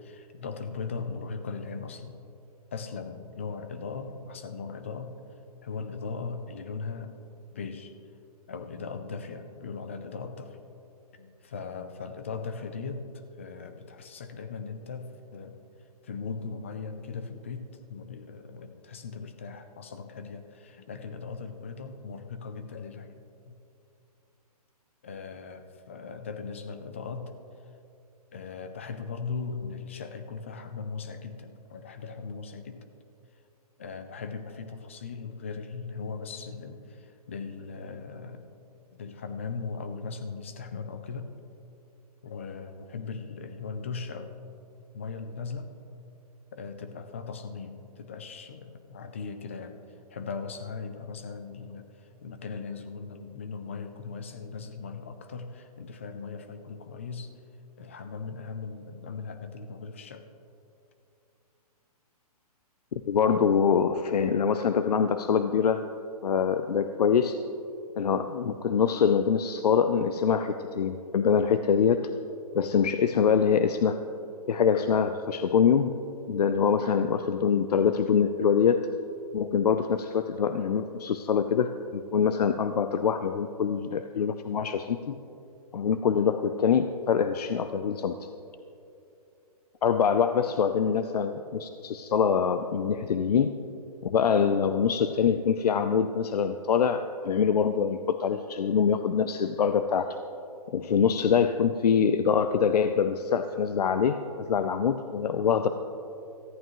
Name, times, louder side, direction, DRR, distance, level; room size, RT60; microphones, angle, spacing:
voice 1, 0.0-2.2 2.7-5.2 5.6-7.2 7.5-7.9 8.5-10.6 11.1-15.6 16.0-23.2 23.5-23.6 25.0-27.3 28.3-32.8 33.8-38.5 38.9-41.3 42.2-44.4 44.9-45.7 46.5-49.7 50.1-57.3 57.8-60.3, left 5 dB, 20° left, 8 dB, 0.4 m, -38 dB
voice 2, 63.1-65.8 66.2-67.4 68.0-72.1 72.5-74.0 74.5-75.9 76.3-78.9 79.3-85.2 85.7-88.3 89.8-93.5 94.0-100.1 100.7-105.7, left 7 dB, 75° left, 9 dB, 0.6 m, -24 dB
18.0 x 14.0 x 3.1 m, 2.7 s
hypercardioid pair, 180°, 20 cm